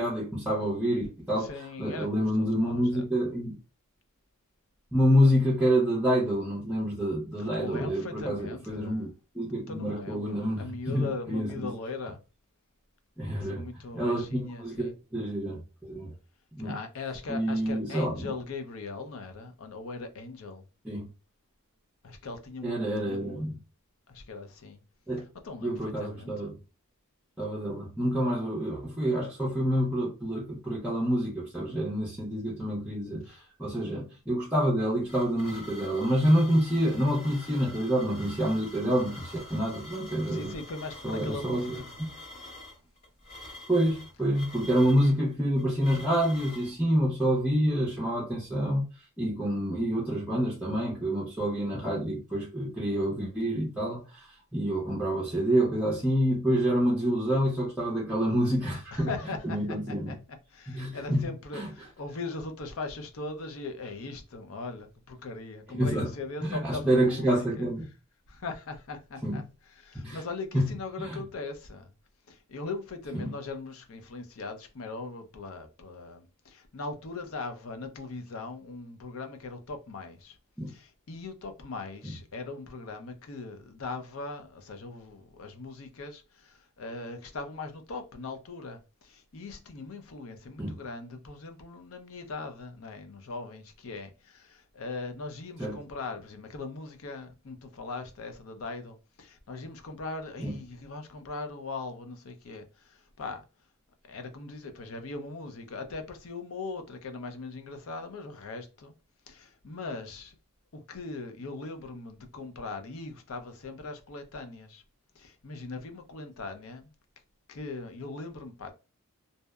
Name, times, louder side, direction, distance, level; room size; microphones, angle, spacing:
voice 1, 0.0-1.5 1.8-3.6 4.9-9.1 9.3-11.7 13.2-13.6 13.9-16.1 16.6-16.8 17.3-18.3 20.8-21.1 22.6-23.6 25.1-25.2 25.6-26.6 27.4-40.5 41.0-41.7 42.0-42.1 43.7-48.9 49.2-59.1 59.4-60.2 60.7-61.2 61.5-61.7 65.7-66.1 66.4-67.9 69.2-69.4 70.0-70.2 70.5-70.6 71.0-71.2 73.1-73.3 80.6-80.7 82.0-82.1 90.6-90.7 95.6-95.8 100.4-100.5, equal, 5° right, 0.5 m, -27 dB
voice 2, 1.4-3.0 7.4-9.1 9.7-12.2 13.3-14.9 16.6-20.6 22.0-23.5 24.1-24.8 25.4-26.5 33.2-33.4 40.2-41.9 58.9-59.6 59.9-60.2 60.5-67.6 68.3-69.4 69.8-71.9 72.3-80.4 80.7-103.4 104.1-108.9 109.3-110.3 110.7-114.8 115.1-116.9 117.5-118.7, left 3 dB, 65° left, 0.5 m, -40 dB
sound 1, 34.6-46.8, left 1 dB, 80° left, 1.4 m, -46 dB
2.7 x 2.0 x 2.3 m
head